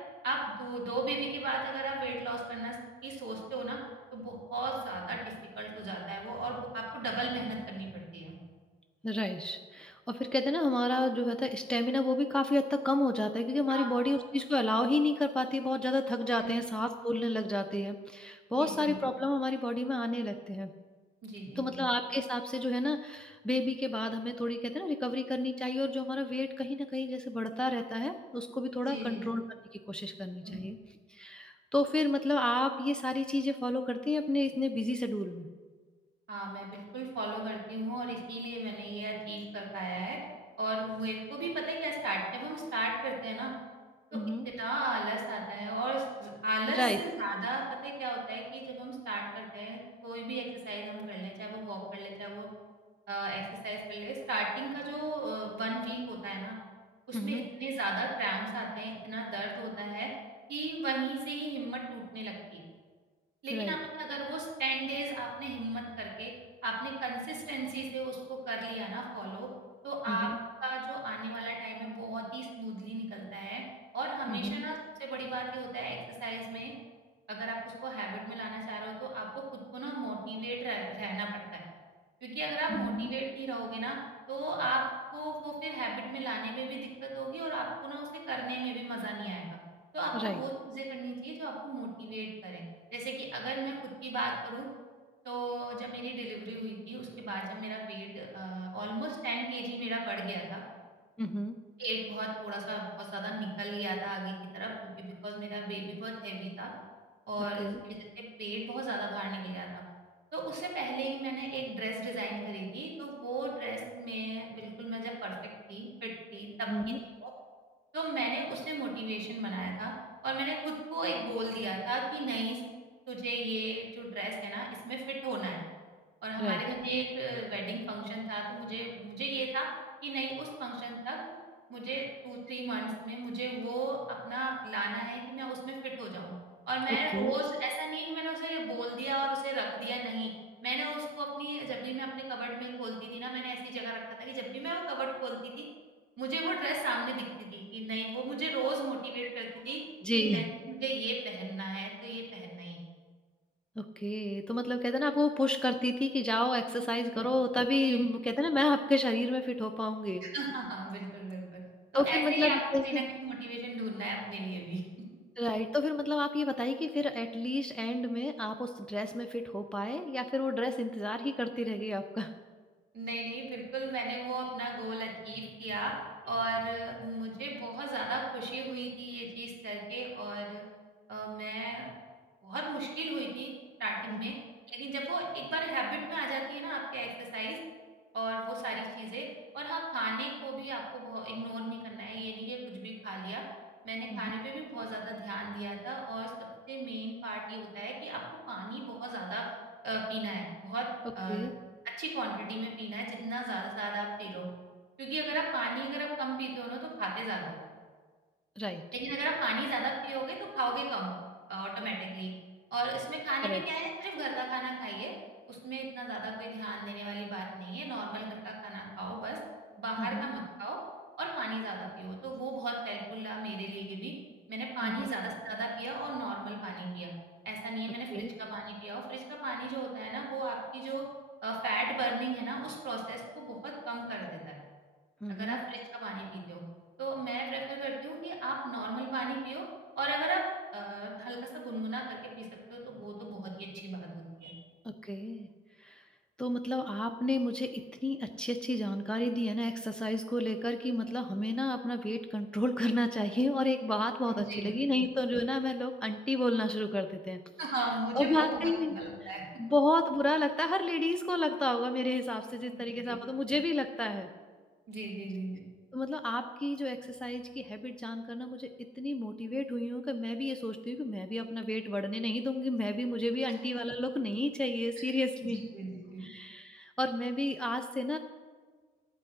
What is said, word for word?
आप दो दो बेबी के बाद अगर आप वेट लॉस करना की सोचते हो ना, तो बहुत ज़्यादा डिफ़िकल्ट हो जाता है वो और आपको डबल मेहनत करनी पड़ती है। राइट। और फिर कहते हैं ना हमारा जो होता है स्टैमिना वो भी काफ़ी हद तक कम हो जाता है क्योंकि हमारी हाँ, बॉडी उस चीज़ को अलाउ ही नहीं कर पाती है, बहुत ज़्यादा थक जाते हैं, साँस एग्ज़ैक्टली। फूलने लग जाती है। बहुत जी, सारी जी। प्रॉब्लम हमारी बॉडी में आने लगते हैं। जी, तो जी, मतलब जी। आपके हिसाब से जो है ना बेबी के बाद हमें थोड़ी कहते हैं ना रिकवरी करनी चाहिए और जो हमारा वेट कहीं न कहीं जैसे बढ़ता रहता है, उसको भी थोड़ा जी, जी। कंट्रोल करने की कोशिश करनी हुँ। चाहिए। तो फिर मतलब आप ये सारी चीज़ें फ़ॉलो करती हैं अपने इतने बिज़ी शेड्यूल में? हाँ, मैं बिल्कुल फ़ॉलो करती हूँ और इसीलिए मैंने ये अचीव कर पाया है और मेरे को भी पता है क्या स्टार्ट जब हम स्टार्ट करते हैं ना, तो हुँ, हुँ। इतना आलस आता है और स आलस से राइट। ज़्यादा पता है क्या होता है कि जब हम स्टार्ट करते हैं, कोई भी एक्सरसाइज़ हम कर लें, चाहे वो वॉक कर लें, चाहे वो अ, एक्सरसाइज़ कर लें, स्टार्टिंग का जो अ, वन वीक होता है ना, हुँ, उसमें हुँ। इतने ज़्यादा क्रैम्प्स आते हैं, इतना दर्द होता है कि वहीं से ही हिम्मत टूटने लगती है। लेकिन राइट। आपने अगर वो टेन डेज़ आपने हिम्मत करके, आपने कंसिस्टेंसी से उसको कर लिया ना फ़ॉलो, तो हुँ, हुँ। आपका जो आने वाला टाइम है बहुत ही स्मूथली निकलता है। और हुँ, हमेशा हुँ। ना सबसे बड़ी बात ये होता है एक्सरसाइज़ में, अगर आप उसको हैबिट में लाना चाह रहे हो तो आपको खुद को ना मोटिवेट रह रहना पड़ता है। क्योंकि अगर आप हुँ, हुँ। मोटिवेट नहीं रहोगे ना, तो आपको वो फिर हैबिट में लाने में भी दिक्कत होगी और आपको ना उसे करने में भी मज़ा नहीं आएगा। तो आपको राइट। वो चीज़ें करनी चाहिए जो आपको मोटिवेट करें। जैसे कि अगर मैं खुद की बात करूँ, तो जब मेरी डिलीवरी हुई थी, उसके बाद जब मेरा वेट अ, ऑलमोस्ट टेन केजी मेरा बढ़ गया था। हुँ, हुँ। पेट बहुत थोड़ा-सा बहुत ज़्यादा निकल गया था आगे की तरफ क्योंकि बिकॉज़ मेरा बेबी बहुत हेवी था और ओके। इसकी वज़ह से पेट बहुत ज़्यादा बाहर निकल गया था। तो उससे पहले ही मैंने एक ड्रेस डिज़ाइन करी थी, तो वो ड्रेस में बिल्कुल मैं जब परफेक्ट थी, फिट थी, तब हुँ, की हुँ। थी वो। तो मैंने उससे मोटिवेशन बनाया था और मैंने खुद को एक गोल दिया था कि नहीं, तुझे ये जो ड्रेस है ना, इसमें फिट होना है। और हमारे राइट। घर में एक वेडिंग फंक्शन था, तो मुझे मुझे ये था कि नहीं, उस फंक्शन तक मुझे टू थ्री मंथ्स में मुझे वो अपना लाना है कि मैं उसमें फिट हो जाऊँ। और मैं ओके। रोज़ ऐसा नहीं है कि मैंने उसे बोल दिया और उसे रख दिया, नहीं। मैंने उसको अपनी जब भी मैं अपने कबर्ड में खोलती थी ना, मैंने ऐसी जगह रखा था कि जब भी मैं वो कबर्ड खोलती थी, मुझे वो ड्रेस सामने दिखती थी कि नहीं, वो मुझे रोज़ मोटिवेट करती थी जी। कि नहीं, मुझे ये पहनना है, तो ये पहनना ही है। ओके, तो मतलब कहते हैं ना आपको पुश करती थी कि जाओ एक्सरसाइज़ करो तभी जी। उम, कहते हैं ना मैं आपके शरीर में फिट हो पाऊँगी। हाँ, हाँ, बिल्कुल, बिल्कुल। तो तो फिर ऐसे ही मतलब आपको कहीं जैसे न कहीं मोटिवेशन ढूँढना है अपने लिए भी। राइट, तो फिर मतलब आप ये बताइए कि फिर एट लीस्ट एंड में आप उस ड्रेस में फिट हो पाए या फिर वो ड्रेस इंतज़ार ही करती रह गई आपका? नहीं, नहीं, बिल्कुल मैंने वो अपना गोल अचीव किया और मुझे बहुत ज़्यादा खुशी हुई थी ये चीज़ करके और अ, मैं बहुत मुश्किल हुई थी स्टार्टिंग हुँ, में, हुँ। लेकिन जब वो एक बार हैबिट में आ जाती है ना आपके एक्सरसाइज़ और वो सारी चीज़ें और हाँ, खाने को भी आपको बहु इग्नोर नहीं करना है, ये नहीं कि कुछ भी खा लिया। मैंने हुँ, हुँ। खाने पे भी बहुत ज़्यादा ध्यान दिया था और सबसे मेन पार्ट ये होता है कि आपको पानी बहुत ज़्यादा अ, पीना है, बहुत ओके। अ अच्छी क्वांटिटी में पीना है, जितना ज़्यादा से ज़्यादा आप पी लो। क्योंकि अगर आप पानी अगर आप कम पीते हो ना, तो खाते ज़्यादा हो। राइट। लेकिन अगर आप पानी ज़्यादा पियोगे, तो खाओगे कम ऑटोमैटिकली। और इसमें खाने में क्या करेक्ट। है, सिर्फ़ घर का खाना खाइए, उसमें इतना ज़्यादा कोई ध्यान देने वाली बात नहीं है, नॉर्मल घर का खाना खाओ बस, हुँ, बाहर का हुँ। मत खाओ और पानी ज़्यादा पियो। तो वो बहुत हेल्पफुल रहा मेरे लिए भी। मैंने हुँ, पानी हुँ। ज़्यादा से ज़्यादा पिया और नॉर्मल पानी पिया। ऐसा नहीं है मैंने ओके। फ्रिज का पानी पिया और फ्रिज का पानी जो होता है ना, वो आपकी जो अ, फैट बर्निंग है ना, उस प्रोसेस को बहुत कम कर देता है, हुँ, अगर आप हुँ। फ्रिज का पानी पीते हो। तो मैं प्रेफ़र करती हूँ कि आप नॉर्मल पानी पियो और अगर आप अ, हल्का-सा गुनगुना करके पी सकते हो, तो वो तो बहुत ही अच्छी बात होती है। ओके। तो मतलब आपने मुझे इतनी अच्छी-अच्छी जानकारी दी है ना एक्सरसाइज़ को लेकर कि मतलब हमें ना अपना वेट कंट्रोल करना चाहिए और एक बात बहुत अच्छी जी, लगी, नहीं बिल्कुल। तो जो है ना हमें लोग आंटी बोलना शुरू कर देते हैं। हाँ, और मुझे वो बहुत वाक़ई में बुरा लगता है। बहुत बुरा लगता है, हर लेडीज़ को लगता होगा मेरे हिसाब से जिस जी, तरीके से आप जी। बता मुझे भी लगता है। जी, जी, जी, जी। तो मतलब आपकी जो एक्सरसाइज की हैबिट जानकर ना मुझे इतनी मोटिवेट हुई हूँ कि मैं भी ये सोचती हूँ कि मैं भी अपना वेट बढ़ने नहीं दूँगी, मैं भी मुझे भी आंटी वाला लुक नहीं चाहिए जी, सीरियसली। जी, जी, जी। और मैं भी आज से ना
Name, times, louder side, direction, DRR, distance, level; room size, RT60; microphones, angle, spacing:
voice 1, 0.2-2.8 3.0-3.8 4.1-8.3 13.7-13.9 16.3-16.5 18.6-19.0 21.2-21.8 28.9-29.2 30.4-30.6 36.3-40.2 40.6-43.5 44.6-52.5 53.1-56.6 57.1-60.1 60.5-62.6 63.4-66.3 66.6-69.5 69.8-70.3 70.6-73.6 73.9-76.7 77.3-81.6 82.2-84.0 84.3-84.8 85.1-89.5 89.9-92.6 92.9-94.7 95.2-100.6 101.8-106.7 107.3-109.8 110.3-116.9 117.2-117.3 117.9-119.9 120.2-122.6 123.1-125.6 126.2-129.7 130.0-131.2 131.7-136.3 136.7-140.3 140.6-145.6 146.2-149.8 150.1-152.8 156.8-156.9 157.1-157.2 157.9-158.0 160.2-161.6 161.9-162.6 162.8-164.8 172.9-175.9 176.2-180.6 181.1-181.9 182.4-183.5 183.8-184.3 184.7-187.6 188.1-189.3 189.5-193.4 193.8-196.3 196.7-198.2 198.5-199.4 199.8-200.9 201.1-201.5 202.0-204.4 205.0-207.6 208.9-211.1 211.5-212.3 212.7-215.1 215.5-219.4 219.8-220.8 221.2-224.1 224.5-227.1 227.4-231.0 231.4-234.6 235.3-236.6 237.0-239.6 240.0-240.4 240.7-244.5 254.3-254.7 257.6-259.4 262.7-262.8 263.1-263.2 264.9-265.6 275.0-275.1 275.7-276.3, right 2 dB, 70° right, -2 dB, 2.9 m, -36 dB
voice 2, 9.0-20.7 21.6-29.4 29.7-30.8 31.1-35.5 44.1-44.5 46.7-47.0 57.1-57.5 63.5-63.8 70.1-70.4 74.3-74.6 82.7-83.1 90.1-90.4 101.2-101.6 107.6-107.8 116.7-117.0 126.4-126.6 136.9-137.4 149.2-149.3 150.0-150.5 153.8-160.3 161.9-163.0 165.4-172.3 184.1-184.3 194.1-194.3 201.3-201.5 208.6-208.8 213.4-213.6 220.0-220.3 224.8-225.1 228.1-228.3 235.2-235.6 244.8-245.5 245.8-246.0 246.4-257.4 258.1-258.9 259.2-259.3 259.6-264.3 265.9-275.7 276.2-278.2, left 1 dB, 5° left, 5 dB, 0.5 m, -31 dB
10.5 x 4.7 x 7.5 m, 1.4 s
cardioid pair, 125°, 18 cm